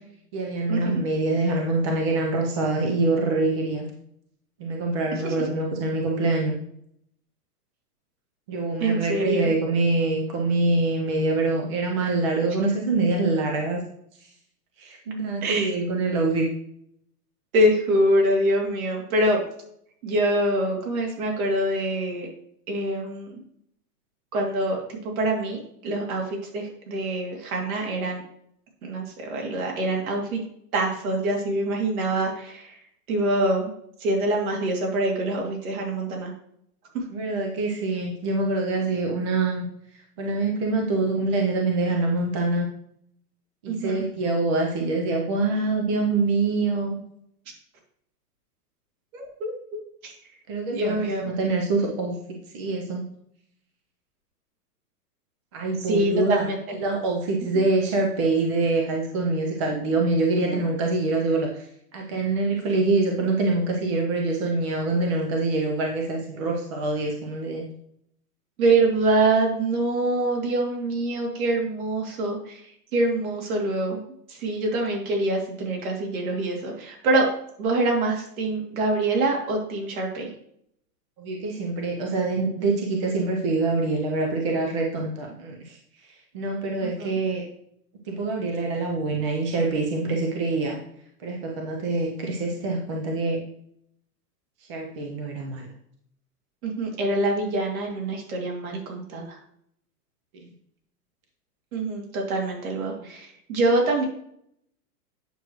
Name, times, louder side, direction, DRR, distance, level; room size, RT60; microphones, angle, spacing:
voice 1, 0.3-3.9 4.6-6.5 8.5-13.8 14.8-16.5 37.1-39.7 40.2-42.7 43.6-46.9 50.5-52.1 52.5-53.0 55.5-56.5 56.8-61.7 61.9-67.6 81.2-85.8 86.3-87.4 88.1-90.8 91.2-93.4 94.7-95.7 100.4-100.5, right 3 dB, 20° right, 1 dB, 0.5 m, -25 dB
voice 2, 8.8-9.5 15.4-15.7 17.5-19.4 20.0-22.3 22.7-23.4 24.3-28.2 28.8-30.4 30.7-32.8 33.1-33.7 34.0-36.3 36.9-37.0 43.7-44.0 49.1-50.1 50.7-51.3 55.8-56.6 57.4-57.5 59.7-59.8 60.4-60.6 68.6-74.0 74.3-77.3 77.6-80.3 86.8-87.2 96.6-99.4 101.7-104.0, right 1 dB, 60° right, 0 dB, 2.8 m, -25 dB
9.0 x 6.3 x 3.1 m, 0.70 s
hypercardioid pair, 160°, 48 cm